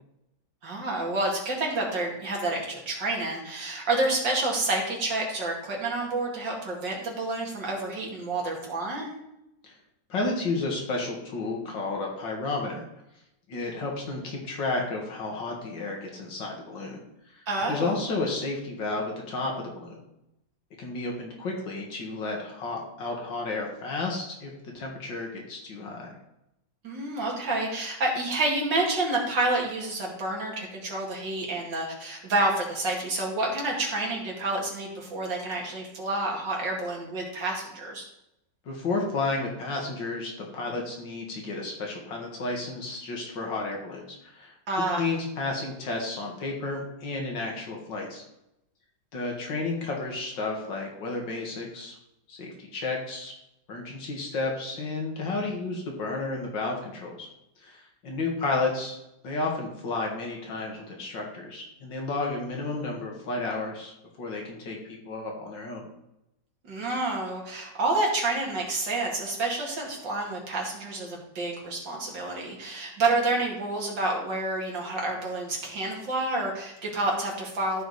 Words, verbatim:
Oh, well, it's a good thing that they have that extra training. Are there special safety checks or equipment on board to help prevent the balloon from overheating while they're flying? Pilots use a special tool called a pyrometer. It helps them keep track of how hot the air gets inside the balloon. There's Oh, also a safety valve at the top of the balloon. It can be opened quickly to let hot, out hot air fast if the temperature gets too high. mm, okay. Uh, y- hey, you mentioned the pilot uses a burner to control the heat and the valve for the safety. So, what kind of training do pilots need before they can actually fly a hot air balloon with passengers? Before flying with passengers, the pilots need to get a special pilot's license just for hot air balloons, which Ah, means passing tests on paper and in actual flights. The training covers stuff like weather basics, safety checks, emergency steps, and how to use the burner and the valve controls. And new pilots, they often fly many times with instructors, and they log a minimum number of flight hours before they can take people up on their own. no. All that training makes sense, especially since flying with passengers is a big responsibility. But are there any rules about where, you know, hot air balloons can fly, or do pilots have to follow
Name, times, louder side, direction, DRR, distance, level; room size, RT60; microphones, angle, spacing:
voice 1, 0.6-9.1 17.5-18.0 26.8-38.0 44.7-45.0 66.7-77.8, right 2 dB, 75° right, -1 dB, 2.9 m, -29 dB
voice 2, 10.1-12.9 13.5-17.0 17.3-20.0 20.8-26.1 38.7-44.5 45.0-48.2 49.1-52.0 52.3-53.3 53.7-57.3 57.6-59.0 59.2-63.9 64.2-65.9, left 3 dB, 80° left, 0 dB, 2.4 m, -32 dB
14.0 x 4.9 x 4.1 m, 0.84 s
omnidirectional pair, 2.0 m